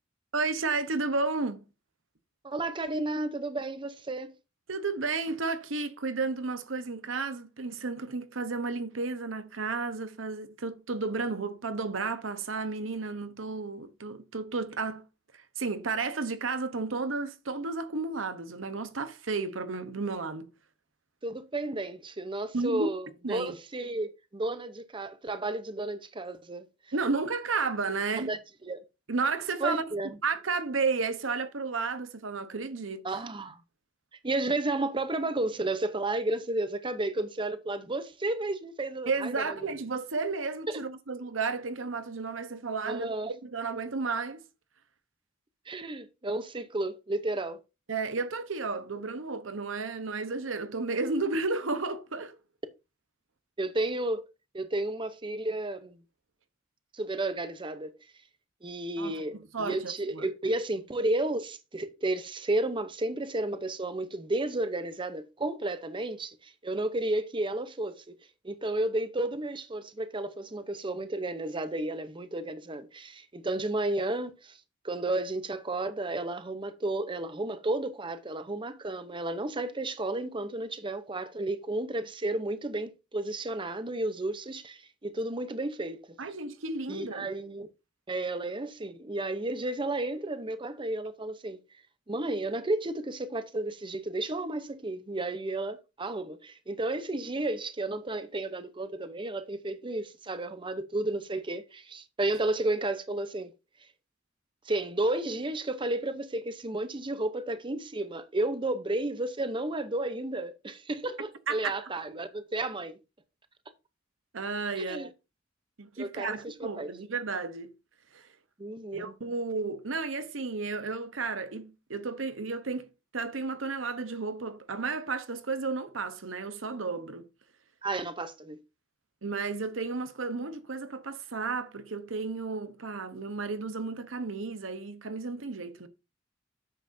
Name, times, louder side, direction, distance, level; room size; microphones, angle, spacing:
voice 1, 0.3-1.6 4.7-15.0 15.3-20.5 22.5-22.9 23.2-23.6 26.9-28.3 29.1-29.9 30.2-33.2 39.1-44.4 47.9-52.4 59.0-60.3 86.2-87.3 111.5-111.8 114.3-115.1 115.8-117.7 118.1-118.3 118.9-122.9 123.1-127.3 129.2-135.9, right 4 dB, 90° right, 1.0 m, -32 dB
voice 2, 2.4-4.3 21.2-26.7 28.2-28.8 29.6-30.2 33.0-33.6 34.2-39.3 42.9-43.3 45.7-47.6 53.6-54.3 54.5-56.0 56.9-57.9 58.6-68.1 68.4-74.6 74.8-86.1 86.9-87.7 88.1-91.6 92.1-103.5 104.7-113.0 114.8-115.1 116.0-116.9 118.6-119.1 127.8-128.6, right 2 dB, 25° right, 0.7 m, -32 dB
9.8 x 7.4 x 2.7 m
head